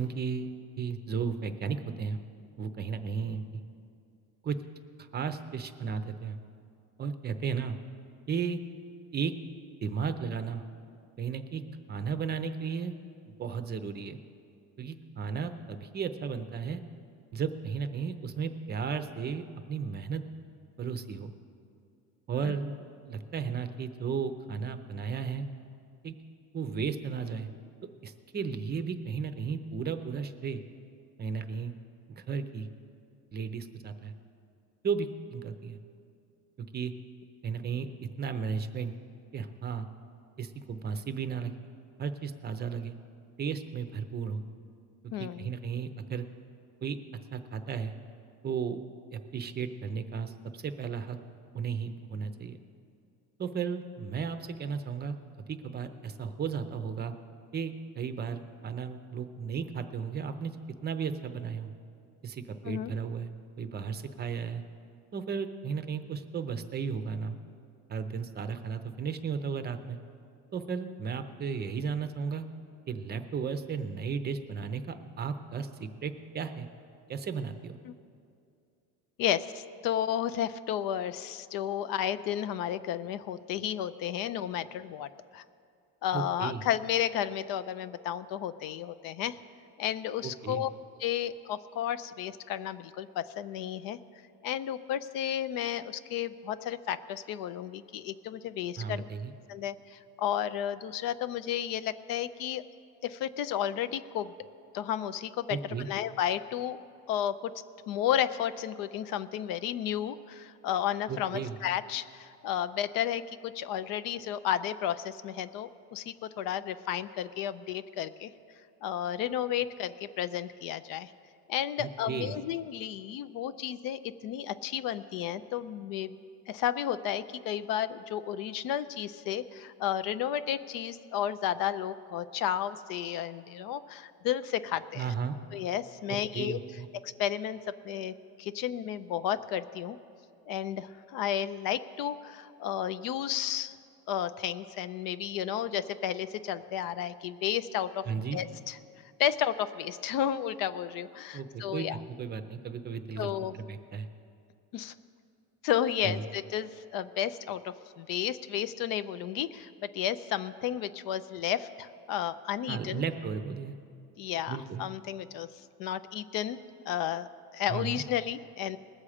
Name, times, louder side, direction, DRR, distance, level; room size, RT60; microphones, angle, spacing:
voice 1, 0.0-2.2 2.6-3.5 4.4-4.6 5.0-6.4 7.0-7.8 8.3-8.6 9.1-9.3 9.8-10.6 11.2-11.6 11.9-12.9 13.4-14.2 14.8-16.8 17.3-19.4 19.7-20.2 20.8-21.3 22.3-22.8 23.0-25.5 26.0-26.2 26.5-27.5 28.0-30.6 31.2-31.7 32.1-32.7 33.3-34.1 34.8-35.8 36.7-36.9 37.4-37.9 38.2-39.0 39.3-39.9 40.4-41.5 42.0-42.9 43.4-44.4 45.2-46.3 46.8-47.0 47.3-47.9 48.4-48.8 49.1-51.2 51.5-52.6 53.4-55.2 55.5-57.1 57.5-60.5 60.8-61.7 62.2-63.3 63.6-64.6 65.1-67.4 67.9-70.0 70.5-72.4 72.9-76.7 77.1-77.8 86.1-86.6 90.2-90.6 98.8-99.3 105.5-105.9 111.1-111.6 121.8-122.3 135.0-135.4 136.1-136.9 148.1-148.4 151.3-151.9 152.2-154.1 156.0-156.2 162.7-163.7 164.5-164.8 167.7-168.0, right 6 dB, 30° right, 9 dB, 0.6 m, -34 dB
voice 2, 45.1-45.5 62.7-62.9 77.9-78.0 79.2-85.4 86.0-89.4 89.8-90.7 91.0-94.0 94.4-99.0 99.5-102.6 103.0-104.3 104.7-105.6 105.9-106.8 107.1-107.5 107.9-118.3 118.8-121.1 121.5-126.2 126.5-135.1 135.5-136.6 137.0-137.6 137.8-140.0 140.5-143.7 144.1-148.0 148.3-148.8 149.2-152.0 153.2-153.5 154.7-154.9 155.6-163.0 164.2-165.5 165.8-166.6 166.9-168.8, left 10 dB, 70° left, 13 dB, 0.5 m, -32 dB
20.0 x 7.3 x 4.9 m, 2.4 s
cardioid pair, 145°, 36 cm